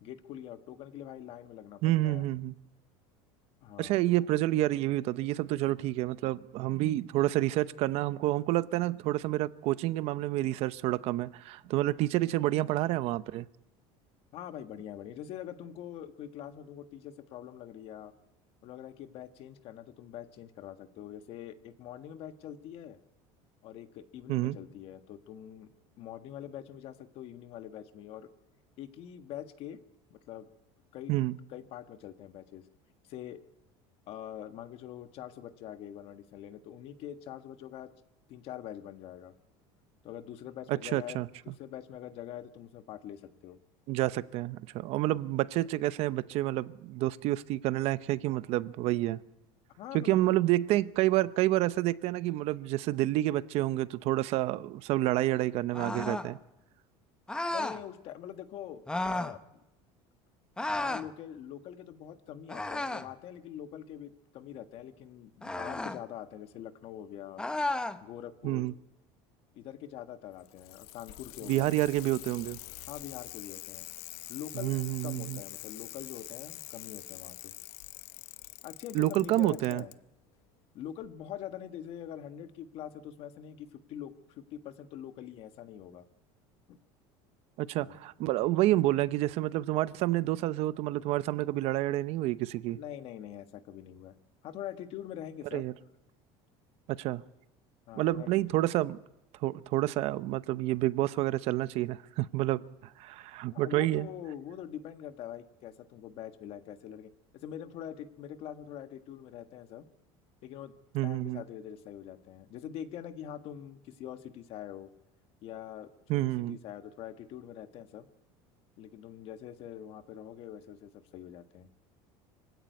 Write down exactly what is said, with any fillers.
Gate खुल गया, token के लिए भाई लाइन में लगना हम्म पड़ता हम्म है। हम्म हम्म। अच्छा हाँ। ये प्रज्वल यार ये भी बता दो, ये सब तो चलो ठीक है, मतलब हम भी थोड़ा सा रिसर्च करना, हमको हमको लगता है ना थोड़ा सा मेरा कोचिंग के मामले में रिसर्च थोड़ा कम है, तो मतलब टीचर टीचर बढ़िया पढ़ा रहे हैं वहाँ पे? हाँ भाई बढ़िया बढ़िया, जैसे अगर तुमको कोई क्लास में तुमको टीचर से प्रॉब्लम लग रही है और लग रहा है कि बैच चेंज करना है, तो तुम बैच चेंज करवा सकते हो। जैसे एक मॉर्निंग में बैच चलती है और एक इवनिंग में हम्म चलती है, तो तुम मॉर्निंग वाले बैच में जा सकते हो, इवनिंग वाले बैच में। और एक ही बैच के मतलब कई हम्म कई पार्ट में चलते हैं बैचेस से। अ, मान के चलो चार सौ बच्चे आ गए एक बार में एडमिशन लेने, तो उन्हीं के चार सौ बच्चों का तीन चार बैच बन जाएगा। तो अगर दूसरे बैच में अच्छा जगह है अच्छा अच्छा। दूसरे बैच में अगर जगह है तो तुम उसमें पार्ट ले सकते हो। जा सकते हैं, अच्छा। और मतलब बच्चे अच्छे कैसे हैं बच्चे, मतलब दोस्ती वोस्ती करने लायक है कि मतलब वही है? हाँ क्योंकि हम मतलब देखते हैं कई बार कई बार ऐसा देखते हैं ना कि मतलब जैसे दिल्ली के बच्चे होंगे तो थोड़ा सा सब लड़ाई लड़ाई करने में आगे रहते हैं। नहीं नहीं, उस टाइम मतलब देखो अ, हाँ लोकल लोकल के तो बहुत कम ही आते हैं, मतलब आते हैं लेकिन लोकल के भी कम ही रहते हैं, लेकिन बाहर के ज़्यादा आते हैं। जैसे लखनऊ हो गया, गोरखपुर, हम्म। इधर के ज़्यादातर आते हैं, और कानपुर के हो बिहार गए। यार के भी होते होंगे। हाँ बिहार के भी होते हैं। लोकल हम्म कम हम्म, होता हम्म। है, मतलब लोकल जो होते हैं कम ही होते हैं वहाँ पे। अच्छे अच्छे सब लोकल कम टीचर होते अच्छे हैं? हैं। लोकल बहुत ज़्यादा नहीं, जैसे अगर हंड्रेड की क्लास है तो उसमें ऐसा नहीं है कि फिफ्टी लोग फिफ्टी परसेंट तो लोकल ही है, ऐसा नहीं होगा। अच्छा, मतलब वही हम बोल रहे हैं कि जैसे मतलब तुम्हारे सामने दो साल से हो तो मतलब तुम्हारे सामने कभी लड़ाई लड़ाई नहीं हुई किसी की? नहीं नहीं नहीं, ऐसा कभी नहीं हुआ है। हाँ थोड़ा एटीट्यूड में रहेंगे अरे सब। यार। अच्छा। हाँ थोड़ा मतलब नहीं एटीट्यूड। थोड़ा सा थो, थोड़ा सा मतलब ये बिग बॉस वगैरह चलना चाहिए ना मतलब। हाँ बट वो वही तो है। वो तो डिपेंड करता है भाई, कैसा तुमको बैच मिला है, कैसे लड़के। जैसे मेरे में थोड़ा एटी- मेरे क्लास में थोड़ा एटीट्यूड में रहते हैं सब, लेकिन वो हम्म टाइम के हम्म साथ धीरे धीरे सही हो जाते हैं। जैसे देखते हैं ना कि हाँ तुम किसी और सिटी से आए हो या हम्म छोटी सिटी हम्म। से आए हो, तो थोड़ा एटीट्यूड में रहते हैं सब, लेकिन तुम जैसे जैसे वहाँ पे रहोगे वैसे वैसे सब सही हो जाते हैं।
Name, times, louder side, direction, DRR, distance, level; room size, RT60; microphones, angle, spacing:
voice 1, 0.0-2.2 3.6-4.0 14.3-18.1 18.6-23.0 23.6-25.7 26.0-28.3 28.8-29.8 30.1-30.5 30.9-31.1 31.5-32.6 33.1-33.4 34.1-37.9 38.3-39.3 40.0-41.2 41.4-43.6 45.0-45.2 49.8-50.4 57.5-59.4 60.7-67.4 68.0-68.7 69.5-71.7 72.9-73.9 74.3-77.5 78.6-79.9 80.7-86.1 86.7-86.8 87.8-88.0 92.7-94.1 94.4-95.6 97.9-98.4 103.5-107.1 107.4-109.8 110.4-110.7 111.0-114.9 115.4-118.1 118.8-121.7, left 10 dB, 50° left, 8 dB, 1.6 m, -44 dB
voice 2, 1.8-2.5 3.8-13.5 24.3-24.6 31.1-31.3 40.7-41.3 43.9-49.2 49.9-56.4 68.4-68.7 71.5-72.6 74.5-75.4 78.9-79.8 87.6-92.8 95.5-95.7 96.9-97.2 97.9-99.0 99.4-102.6 103.0-104.1 110.9-111.4 116.1-116.6, right 16 dB, 55° right, 15 dB, 0.8 m, -29 dB
sound 1, 55.7-56.3 57.3-57.8 58.9-59.4 60.6-61.1 62.5-63.1 65.4-66.0 67.4-68.0, left 2 dB, 5° left, 0.9 m, -33 dB
Bicycle, 70.3-79.9 81.0-81.1, left 19 dB, 85° left, 0.9 m, -45 dB
25.5 x 16.5 x 9.4 m, 0.89 s
cardioid pair, 150°, 13 cm